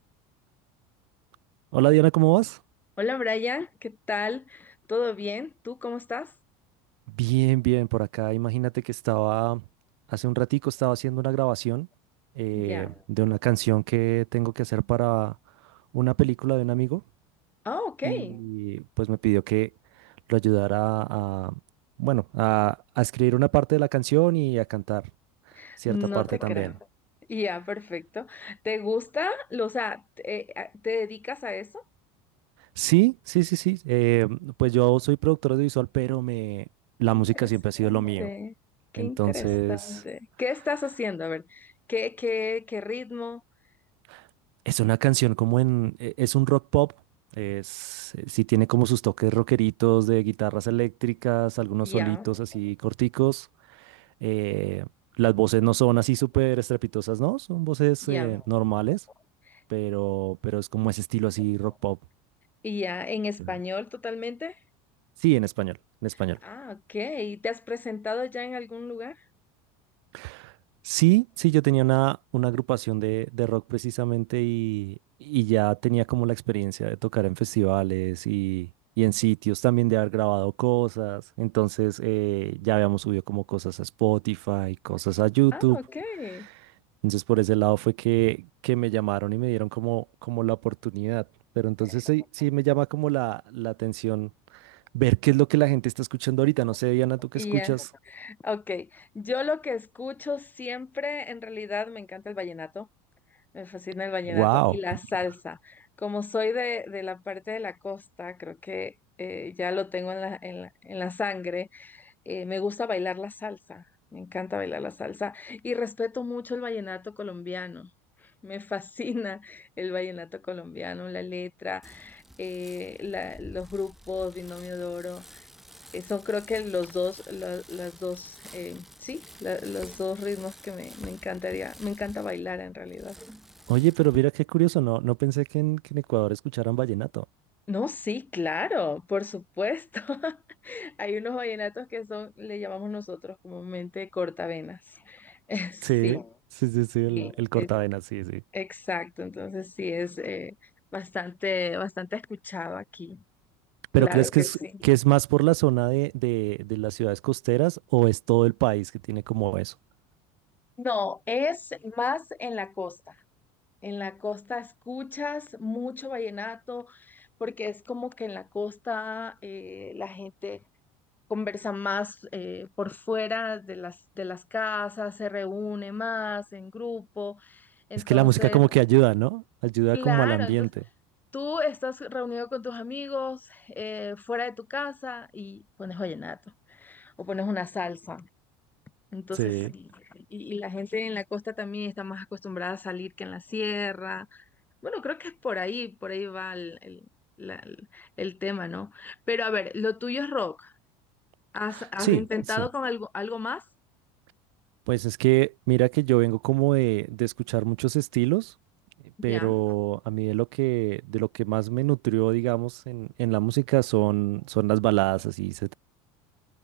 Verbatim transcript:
Hola Diana, ¿cómo vas? Hola Brian, ¿qué tal? ¿Todo bien? ¿Tú cómo estás? Bien, bien, por acá. Imagínate que estaba, hace un ratico estaba haciendo una grabación eh, Ya. de una canción que tengo que hacer para una película de un amigo Ah, ok. y pues me pidió que lo ayudara a, bueno, a, a escribir una parte de la canción y a cantar cierta No parte te creo. también. Ya, perfecto. ¿Te gusta? Lo- O sea, ¿te, a- te dedicas a eso? Sí, sí, sí, sí. eh, pues yo soy productor audiovisual, pero me, la música siempre ha sido lo mío. Interesante. Qué Entonces... interesante. ¿Qué estás haciendo? A ver, ¿qué, qué, qué ritmo? Es una canción como en, e- es un rock pop, es, eh, sí tiene como sus toques rockeritos de guitarras eléctricas, algunos Ya. solitos así corticos. eh, las voces no son así súper estrepitosas, ¿no? Son voces Ya. eh, normales, pero, pero es como ese estilo así rock pop. Y ya, ¿en Ujú. español totalmente? Sí, en español, en español. Ah, ok. ¿Te has presentado ya en algún lugar? Sí, sí, yo tenía una, una agrupación de, de rock precisamente y, y ya tenía como la experiencia de tocar en festivales y, y en sitios también de haber grabado cosas. Entonces eh, ya habíamos subido como cosas a Spotify, cosas a Ah, YouTube. ok. Entonces por ese lado fue que, que me llamaron y me dieron como, como la oportunidad. Pero entonces sí, sí me llama como la, la atención ver qué es lo que la gente está escuchando ahorita. No sé, Diana, ¿tú qué Ya. escuchas? Ok, yo lo que escucho siempre, en realidad me encanta el vallenato, me fascina el vallenato y Wow. la salsa. Como soy de, de la parte de la costa, creo que eh, ya lo tengo en la, en la, en la sangre, eh, me gusta bailar la salsa, me encanta bailar la salsa y respeto mucho el vallenato colombiano. Me fascina el vallenato colombiano, la letra, eh, la- los grupos, Binomio de Oro. Eh, Son creo que los dos, la- las dos, eh, sí, la- los dos ritmos que me, me encantaría, me encanta bailar en realidad. Oye, pero mira qué curioso, no, no pensé que en, que en Ecuador escucharan vallenato. No, sí, claro, por supuesto. Hay unos vallenatos que son, le llamamos nosotros comúnmente cortavenas. Eh, Sí, Sí, sí, sí, sí, el, sí, el es cortavenas, sí, sí. exacto. Entonces sí es eh, bastante, bastante escuchado aquí. ¿Pero Claro crees que que es, sí. que es más por la zona de, de, de las ciudades costeras o es todo el país que tiene como eso? No, es más en la costa. En la costa escuchas mucho vallenato porque es como que en la costa eh, la gente conversa más eh, por fuera de las, de las casas, se reúne más en grupo. Es que la música Entonces, como que ayuda, ¿no? Ayuda como al claro, entonces ambiente. tú estás reunido con tus amigos eh, fuera de tu casa y pones vallenato o pones una salsa. Entonces, Sí. sí, y, y la gente en la costa también está más acostumbrada a salir que en la sierra. Bueno, creo que es por ahí, por ahí va el, el, la- el- el tema, ¿no? Pero a ver, lo tuyo es rock. ¿Has, has Sí, intentado sí. con algo, algo más? Pues es que mira que yo vengo como de, de escuchar muchos estilos, Ya, pero a mí de lo que, de lo que más me nutrió, digamos, en, en la música son, son las baladas así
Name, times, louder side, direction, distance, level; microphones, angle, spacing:
voice 1, 1.7-2.6 7.2-9.6 10.1-11.9 12.4-15.3 15.9-17.0 18.0-19.7 20.3-21.5 22.0-25.0 25.8-26.7 32.8-36.6 37.0-38.3 39.0-40.0 44.1-44.2 44.7-46.9 47.4-53.5 53.8-54.9 55.2-59.0 59.7-62.0 63.4-63.5 65.2-65.8 66.0-66.4 70.1-70.5 70.8-74.9 75.2-78.7 79.0-85.8 86.3-86.4 87.0-91.2 91.6-94.3 94.6-97.8 104.3-104.8 133.7-137.2 145.8-146.2 146.6-148.4 153.9-154.6 154.8-159.7 178.1-180.7 189.4-189.7 202.0-202.2 204.9-208.5 209.2-215.7, right 24 dB, 85° right, 0.9 m, -24 dB
voice 2, 3.0-6.3 12.5-13.0 17.6-18.4 25.6-26.7 27.3-31.8 37.1-37.5 37.8-38.5 38.9-43.4 51.8-52.3 58.1-58.4 59.5-59.6 62.6-64.6 66.4-69.2 85.5-86.5 97.4-97.8 98.1-102.9 103.5-108.9 109.2-113.8 114.1-117.9 118.4-125.4 125.9-133.2 137.7-146.3 147.1-147.7 148.5-150.6 150.9-153.2 154.0-154.7 160.8-163.1 163.8-170.6 171.3-178.6 179.9-180.7 181.3-186.4 186.7-188.3 189.1-194.4 194.8-197.1 197.4-200.7 201.5-203.6 209.3-209.6, left 4 dB, 15° left, 2.3 m, -33 dB
Bicycle, 121.8-134.2, right 1 dB, ahead, 3.2 m, -48 dB
cardioid pair, 165°, 14 cm